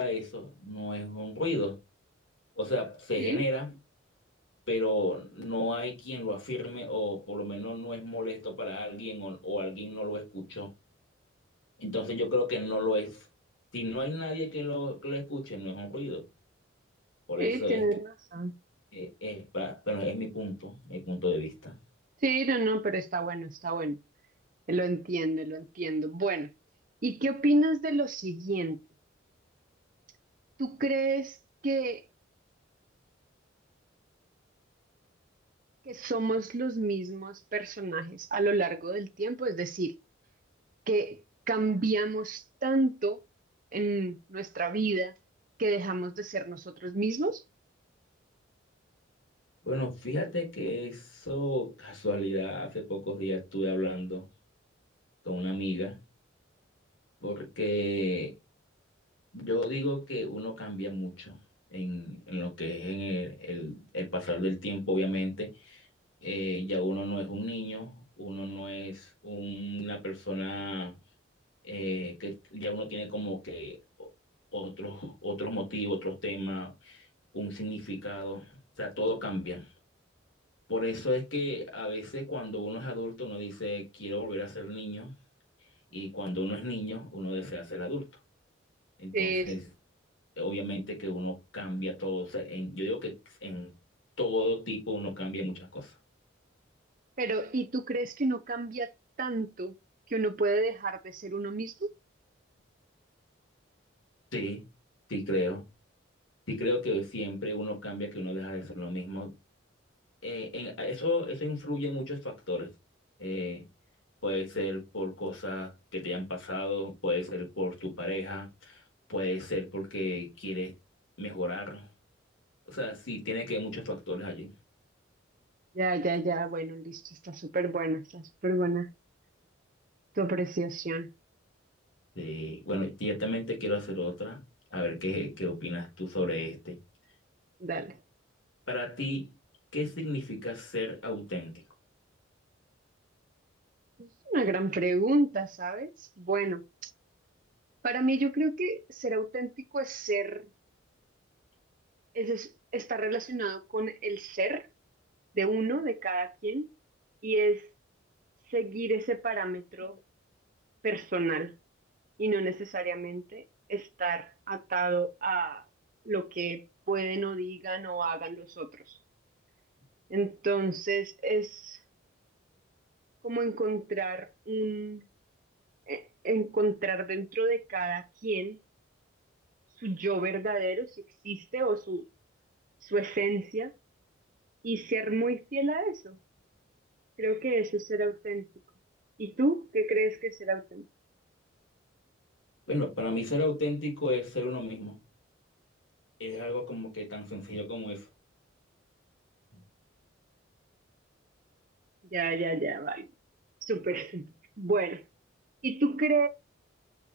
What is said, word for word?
eso no es un ruido. O sea, se Sí. genera, pero no hay quien lo afirme o por lo menos no es molesto para alguien o, o alguien no lo escuchó. Entonces yo creo que no lo es. Si no hay nadie que lo, que lo escuche, no es un ruido. Por Sí, eso es, tienes razón. eh, es pa- pero es mi punto, mi punto de vista. Sí, no, no, pero está bueno, está bueno. Lo entiendo, lo entiendo. Bueno, ¿y qué opinas de lo siguiente? ¿Tú crees que, que somos los mismos personajes a lo largo del tiempo? Es decir, que cambiamos tanto en nuestra vida que dejamos de ser nosotros mismos. Bueno, fíjate que eso, casualidad, hace pocos días estuve hablando con una amiga, porque yo digo que uno cambia mucho en, en lo que es en el, el- el pasar del tiempo, obviamente. Eh, ya uno no es un niño, uno no es una persona eh, que ya uno tiene como que o- otros, otros motivos, otros temas, un significado, o sea, todo cambia. Por eso es que a veces cuando uno es adulto uno dice quiero volver a ser niño y cuando uno es niño uno desea ser adulto. Es, Entonces, obviamente que uno cambia todo, o sea, en- yo digo que en todo tipo uno cambia muchas cosas. pero, ¿y tú crees que uno cambia tanto que uno puede dejar de ser uno mismo? Sí, sí creo. Sí creo que siempre uno cambia, que uno deja de ser lo mismo. Eh, en- eso, eso influye en muchos factores. Eh, puede ser por cosas que te han pasado, puede ser por tu pareja, puede ser porque quieres mejorar. O sea, sí, tiene que haber muchos factores allí. Ya, ya, ya, bueno, listo, está súper buena, está súper buena tu apreciación. Sí, bueno, y yo también te quiero hacer otra, a ver qué, qué opinas tú sobre este. Dale. Para ti, ¿qué significa ser auténtico? Una gran pregunta, ¿sabes? Bueno, para mí yo creo que ser auténtico es ser, es, es- está relacionado con el ser de uno, de cada quien, y es seguir ese parámetro personal y no necesariamente estar atado a lo que pueden o digan o hagan los otros. Entonces es como encontrar un, eh, encontrar dentro de cada quien su yo verdadero, si existe, o su, su esencia, y ser muy fiel a eso. Creo que eso es ser auténtico. ¿Y tú qué crees que es ser auténtico? Bueno, para mí ser auténtico es ser uno mismo. Es algo como que tan sencillo como eso. Ya, ya, ya, vale. Súper, súper. Bueno, ¿y tú crees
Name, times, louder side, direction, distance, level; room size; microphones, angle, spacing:
voice 1, 0.0-1.8 2.6-3.7 4.7-10.7 11.8-13.2 13.7-16.3 17.3-17.9 18.9-21.8 49.6-54.3 55.2-56.0 57.2-58.3 59.3-61.4 61.7-65.8 66.2-71.0 71.6-74.1 74.5-77.0 77.3-78.5 78.8-79.7 80.7-85.1 85.9-88.1 89.0-89.6 90.4-93.2 93.4-93.7 94.2-95.9 104.3-104.7 105.1-105.6 106.5-109.4 110.2-112.7 113.2-113.6 114.2-118.8 119.1-120.7 121.2-121.9 122.7-124.5 132.2-134.4 134.7-136.8 138.7-139.3 139.7-141.5 192.7-195.0 196.2-198.0 199.5-199.6, left 1 dB, 80° left, 4.2 m, -33 dB
voice 2, 17.4-18.5 22.2-24.0 24.7-26.5 27.0-28.8 30.6-31.4 31.6-32.0 35.9-39.9 40.9-41.2 41.5-43.2 43.7-45.1 45.6-47.4 89.1-89.5 97.2-98.9 99.2-99.7 100.1-101.9 125.7-128.9 130.2-131.1 137.6-138.0 144.0-145.9 146.2-146.9 147.8-150.4 152.1-154.6 155.3-156.7 157.2-157.7 158.5-160.0 160.8-161.5 162.2-163.4 163.7-165.6 166.1-168.7 170.1-171.8 173.2-175.0 175.9-178.6 179.8-180.9 181.2-182.0 182.8-183.7 184.6-186.2 187.2-188.5 189.2-190.8 202.1-203.1 203.6-204.2 204.6-205.0 205.6-206.3, right 2 dB, 45° right, 0.8 m, -30 dB
6.6 x 5.2 x 4.1 m
head